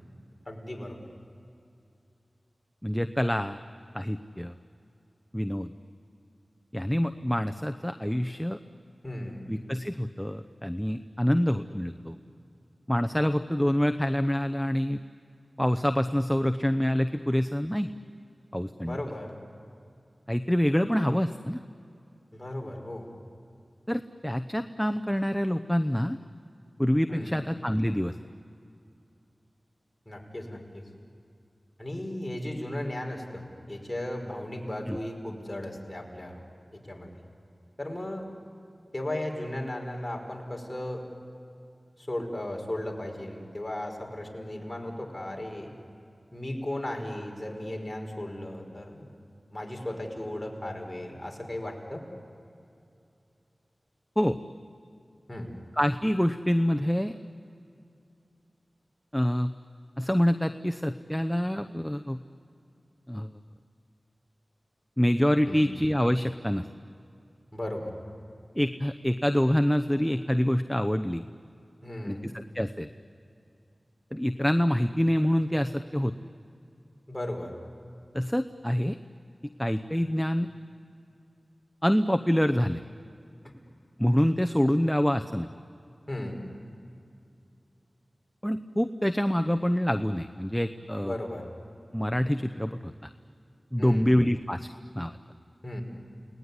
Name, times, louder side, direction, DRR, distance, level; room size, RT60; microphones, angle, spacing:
voice 1, 0.5-1.0 9.0-9.5 18.8-19.4 22.3-23.1 27.1-27.4 30.1-30.8 31.8-36.4 36.7-37.1 37.8-38.3 38.9-41.1 42.0-45.7 46.3-49.1 49.5-52.0 55.3-55.5 65.4-65.7 67.5-67.9 71.8-72.3 77.1-77.5 83.4-83.5 86.1-86.4 91.0-91.5 93.8-94.2 95.6-95.8, left 1 dB, 20° left, 1 dB, 5.2 m, -36 dB
voice 2, 2.8-3.6 3.9-4.5 5.3-5.7 6.7-8.6 9.5-12.2 12.9-15.0 15.6-17.9 18.5-19.0 20.3-21.6 23.9-26.2 26.8-28.1 34.9-35.0 54.2-54.4 55.8-57.1 59.1-59.5 60.0-62.2 63.1-63.3 65.0-66.6 68.6-71.2 72.1-72.9 74.1-76.1 78.1-79.0 79.6-80.5 81.8-82.8 84.0-85.5 88.4-91.1 91.9-92.9 93.7-94.7 94.9-95.2, equal, 5° left, 8 dB, 0.8 m, -26 dB
30.0 x 19.5 x 9.8 m, 2.6 s
wide cardioid pair, 55°, 0 cm